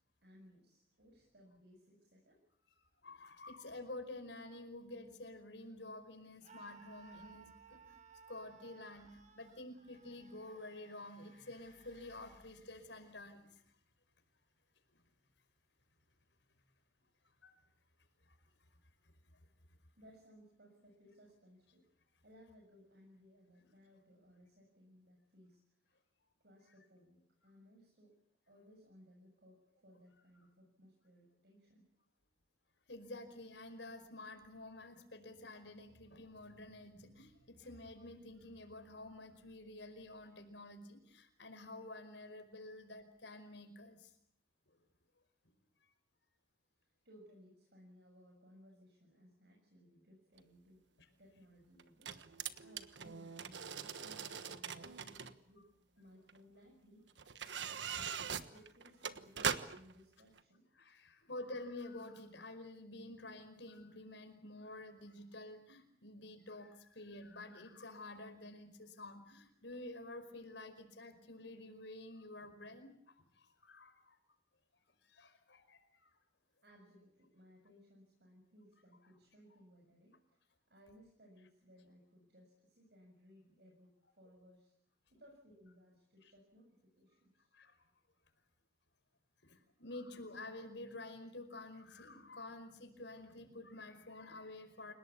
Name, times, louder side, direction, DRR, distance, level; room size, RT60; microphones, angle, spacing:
voice 1, 0.2-2.4 17.0-17.1 17.6-17.7 20.0-21.9 22.2-26.0 26.4-28.1 28.5-31.9 46.8-50.9 51.2-52.2 52.6-55.7 56.0-57.1 58.5-60.6 76.6-84.7 85.1-87.5, equal, 60° right, 0 dB, 7.3 m, -63 dB
voice 2, 3.0-8.0 8.3-13.6 14.9-15.0 17.4-17.6 18.2-18.7 19.0-19.5 32.9-44.1 52.5-52.7 58.0-58.4 60.8-74.2 75.0-76.1 87.5-87.8 89.4-94.9, left 2 dB, 75° left, 8 dB, 5.2 m, -50 dB
Screaming, 6.4-12.4, right 5 dB, 40° right, 2.0 m, -61 dB
sound 1, 50.4-50.5 51.8-55.3 56.3-56.4 57.2-59.9 60.4-60.5, right 7 dB, 75° right, 1.3 m, -41 dB
29.5 x 18.5 x 8.6 m, 0.70 s
head